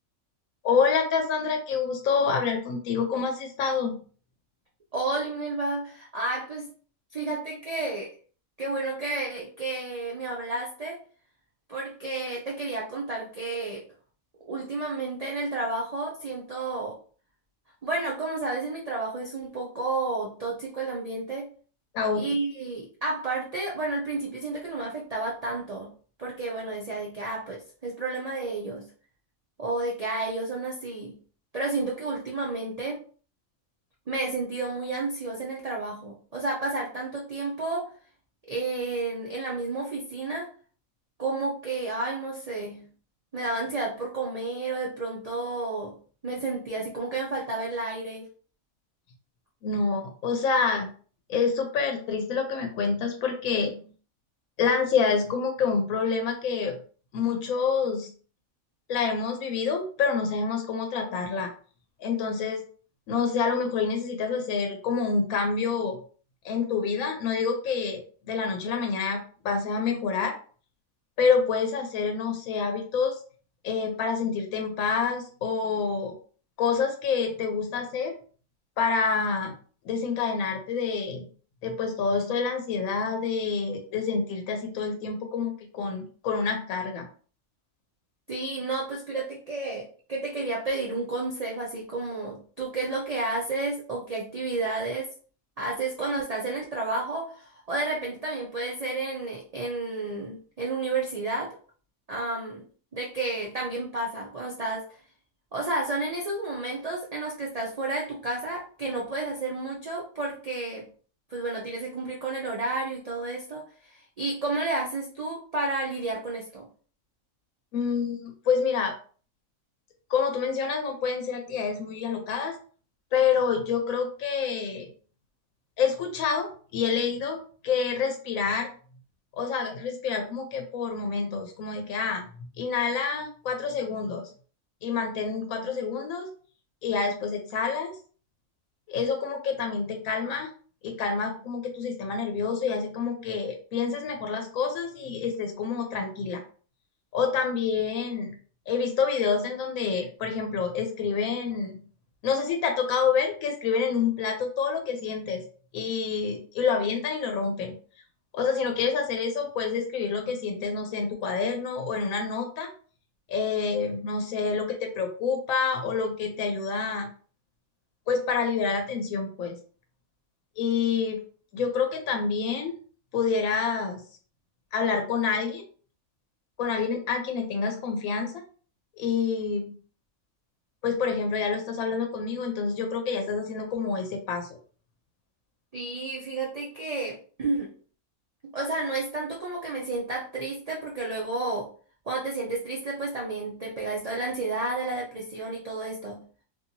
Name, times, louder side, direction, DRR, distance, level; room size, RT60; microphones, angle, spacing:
voice 1, 0.6-4.0 21.9-22.3 49.6-50.9 51.3-53.8 54.6-56.8 57.1-58.1 58.9-61.5 62.0-62.6 63.1-66.0 66.4-69.2 69.4-70.3 71.2-73.2 73.6-76.1 76.6-78.2 78.8-79.5 79.8-81.3 81.6-87.0 117.7-118.9 120.1-122.6 123.1-124.9 125.8-127.4 127.6-128.7 129.3-132.3 132.6-134.3 134.8-136.3 136.8-138.0 138.9-140.5 140.8-146.4 147.1-148.3 148.7-151.8 152.2-155.4 155.7-157.8 158.3-162.7 163.3-167.1 168.1-169.6 170.6-171.2 171.5-172.8 173.1-174.0 174.7-175.7 176.6-178.3 179.0-179.8 180.8-184.5, left 5 dB, 75° left, 4 dB, 1.0 m, -27 dB
voice 2, 4.9-6.7 7.1-8.1 8.6-11.0 11.7-13.8 14.4-17.0 17.8-21.5 22.2-25.9 26.2-28.9 29.6-31.2 31.5-33.0 34.1-37.9 38.5-40.5 41.2-42.9 43.3-48.3 88.3-95.1 95.6-101.6 102.1-102.6 102.9-104.8 105.5-110.9 111.3-116.7 185.7-187.7 188.4-191.7 192.1-196.3, right 3 dB, 70° right, -3 dB, 0.3 m, -31 dB
2.8 x 2.7 x 2.6 m, 0.41 s
omnidirectional pair, 1.5 m